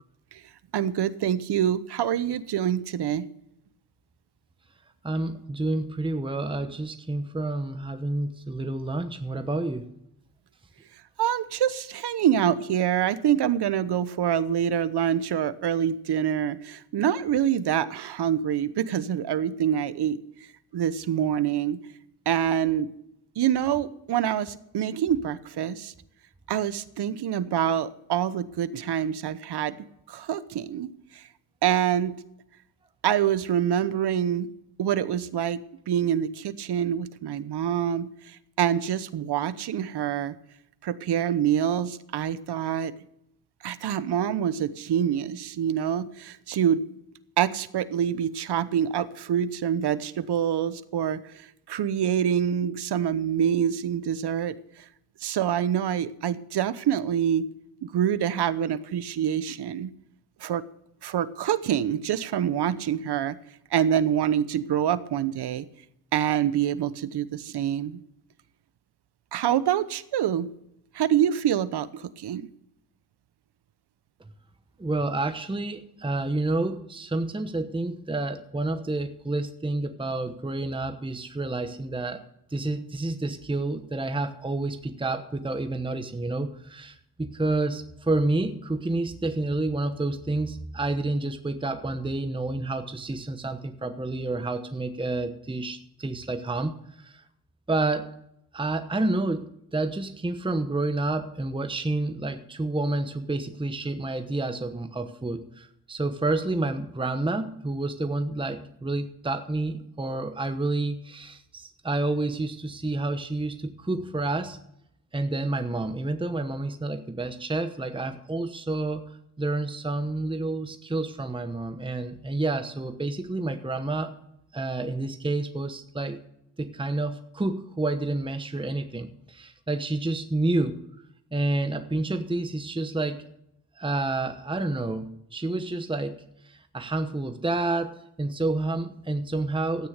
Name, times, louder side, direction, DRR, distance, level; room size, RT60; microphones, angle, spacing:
voice 1, 0.7-3.3 11.2-20.2 20.7-21.8 22.3-22.9 23.4-25.9 26.5-29.8 30.1-31.2 31.6-32.1 33.0-34.5 34.8-40.4 40.8-42.9 43.6-46.8 47.4-54.8 55.2-57.5 57.8-59.9 60.4-60.6 61.0-63.4 63.7-65.7 66.1-68.0 69.3-70.5 70.9-72.4, right 9 dB, 70° right, 15 dB, 1.0 m, -26 dB
voice 2, 5.0-9.9 74.8-82.2 82.5-97.2 97.7-98.1 98.5-114.6 115.1-124.2 124.5-126.2 126.6-130.8 131.3-133.3 133.8-139.9, right 2 dB, 10° right, 8 dB, 1.1 m, -29 dB
13.5 x 8.9 x 6.6 m, 0.80 s
cardioid pair, 60°, 42 cm